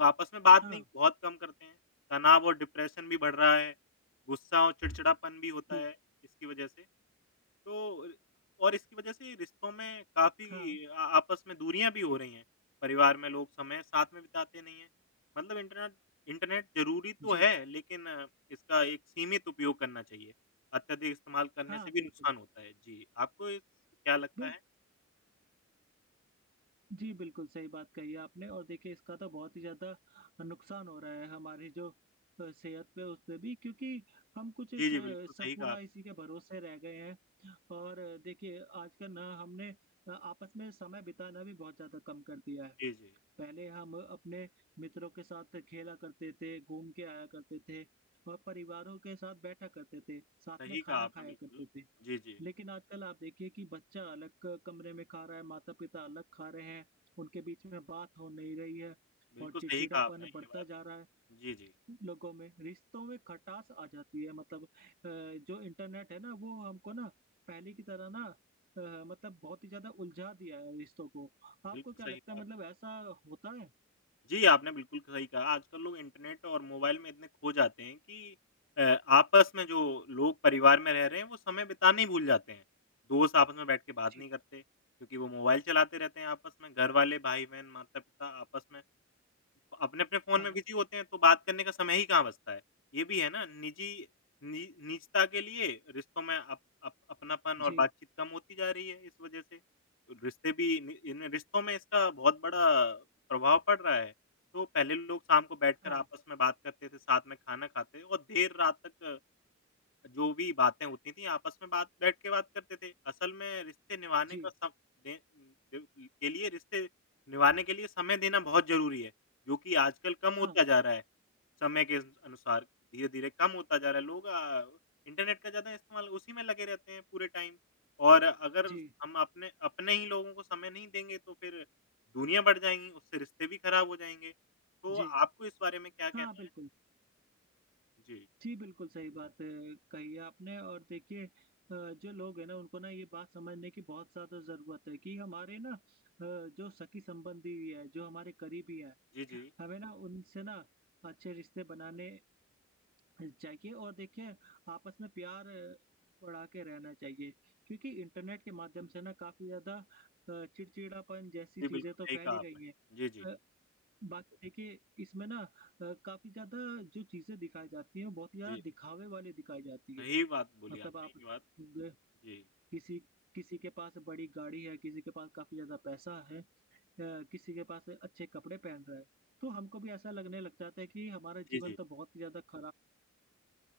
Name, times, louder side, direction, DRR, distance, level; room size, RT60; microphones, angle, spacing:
voice 1, 0.0-1.7 2.1-3.7 4.3-5.9 6.4-6.7 7.7-8.1 8.6-12.4 12.8-14.9 15.4-15.9 16.3-18.3 18.7-20.3 20.7-23.6 24.0-24.6 34.8-35.1 35.4-35.8 42.8-42.9 50.6-51.1 52.1-52.4 59.4-60.1 61.4-61.7 72.1-72.4 74.3-78.3 78.8-82.6 83.1-84.6 85.1-87.8 88.2-88.8 89.8-92.6 92.9-94.0 94.4-96.6 96.8-96.9 97.2-97.9 98.2-99.4 100.1-103.0 103.3-104.1 104.5-106.0 106.4-106.5 107.1-108.7 109.0-109.2 110.1-112.9 113.2-114.4 115.0-115.2 115.7-116.9 117.3-119.1 119.5-121.0 121.6-122.6 122.9-124.8 125.1-127.5 128.0-128.8 129.0-131.6 132.1-134.3 134.8-136.2 138.1-138.2 149.2-149.5 161.6-162.4 163.0-163.2 168.5-168.6 170.0-170.8 171.2-171.4 181.5-181.7, left 4 dB, 80° left, 3.5 m, -31 dB
voice 2, 21.7-22.3 24.4-24.5 26.9-31.9 32.4-39.8 40.1-42.7 43.4-44.5 44.8-47.9 48.3-51.9 52.4-56.9 57.2-59.0 59.4-61.1 61.9-67.1 67.5-68.4 68.8-73.7 84.1-84.3 90.3-90.6 97.6-97.9 105.8-106.0 114.3-114.5 120.4-120.6 128.7-128.9 134.9-135.1 136.1-136.7 138.4-148.9 149.3-150.7 151.0-152.2 153.2-155.8 156.2-157.3 157.7-162.7 163.2-163.4 164.0-170.1 170.7-171.1 171.6-172.0 172.7-173.0 173.3-179.1 179.4-182.7, right 2 dB, 50° right, 2.8 m, -46 dB
open air
head